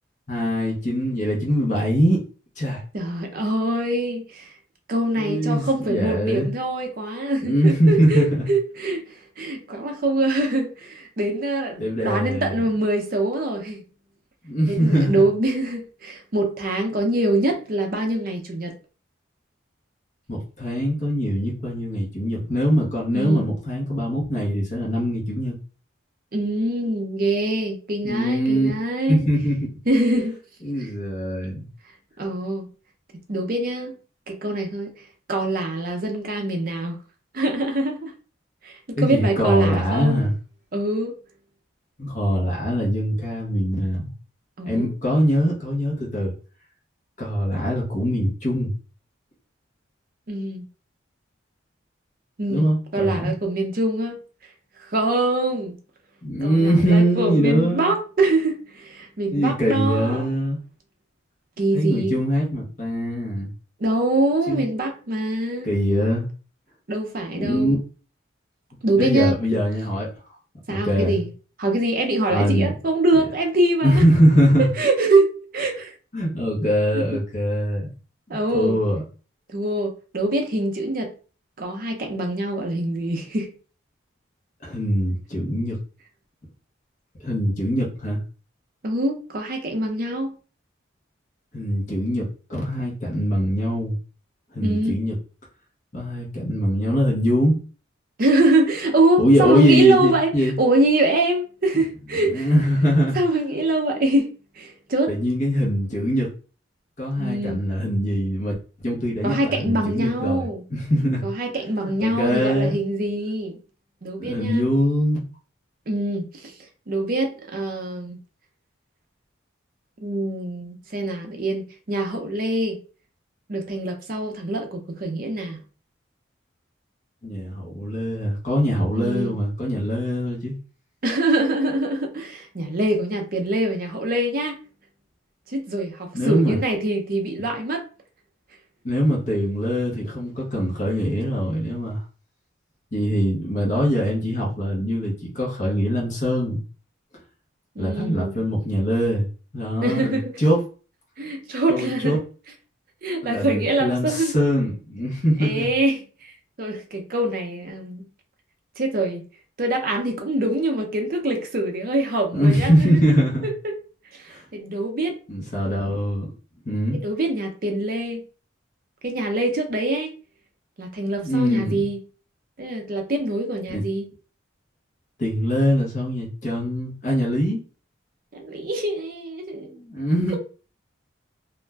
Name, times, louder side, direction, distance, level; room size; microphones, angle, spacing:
voice 1, 0.3-2.2 2.6-2.8 5.2-6.5 7.4-8.5 11.8-12.6 14.4-15.2 20.3-25.5 28.0-28.7 29.1-29.7 30.6-31.7 39.0-40.3 42.0-44.1 44.6-46.3 47.2-48.7 52.5-53.3 56.2-57.9 59.3-60.6 61.7-63.5 64.5-64.6 65.6-66.2 67.4-67.7 69.0-70.1 70.7-71.1 72.3-72.7 73.1-73.2 73.8-74.7 76.1-77.9 78.3-79.0 84.6-85.8 87.2-88.2 91.5-94.0 94.5-95.1 95.9-97.5 99.2-100.5 102.1-103.2 105.1-106.3 107.0-108.5 108.8-111.2 112.0-112.8 114.2-115.2 127.2-130.6 136.1-136.6 138.8-142.0 142.9-146.6 147.8-149.3 149.5-150.6 151.7-152.2 153.2-155.7 162.3-163.5 164.3-164.4 165.3-166.3 166.7-167.0 171.2-171.8 173.7-173.8 175.2-177.6 179.6-180.4, equal, 40° left, 0.8 m, -22 dB
voice 2, 2.9-4.5 4.9-13.8 14.7-18.7 23.1-23.5 26.3-29.2 29.9-30.4 30.8-30.9 32.2-32.7 33.3-34.0 34.3-34.9 35.3-37.0 37.3-38.1 38.6-40.2 40.7-41.1 44.6-44.9 50.3-50.7 52.4-54.2 54.9-55.8 56.4-60.3 61.6-62.2 63.8-65.7 66.9-67.8 68.8-69.6 70.7-71.3 71.6-74.0 74.6-75.9 76.9-77.2 78.3-78.8 79.5-81.1 81.6-83.5 88.8-90.3 94.6-95.0 98.2-102.5 103.1-104.3 104.6-105.1 107.2-107.6 109.2-110.6 111.2-113.6 114.0-114.7 115.9-116.5 116.9-118.2 120.0-122.8 123.5-125.6 128.9-129.3 131.0-134.6 135.5-137.8 147.8-148.4 149.8-150.3 151.2-152.2 153.0-154.4 155.4-158.0 158.8-159.3 159.6-163.0 163.4-163.7 164.1-165.1 166.9-168.2 169.0-170.1 170.8-172.0 172.6-174.1 178.3-179.7, right 2 dB, 45° right, 0.6 m, -24 dB
2.5 x 2.1 x 3.3 m
head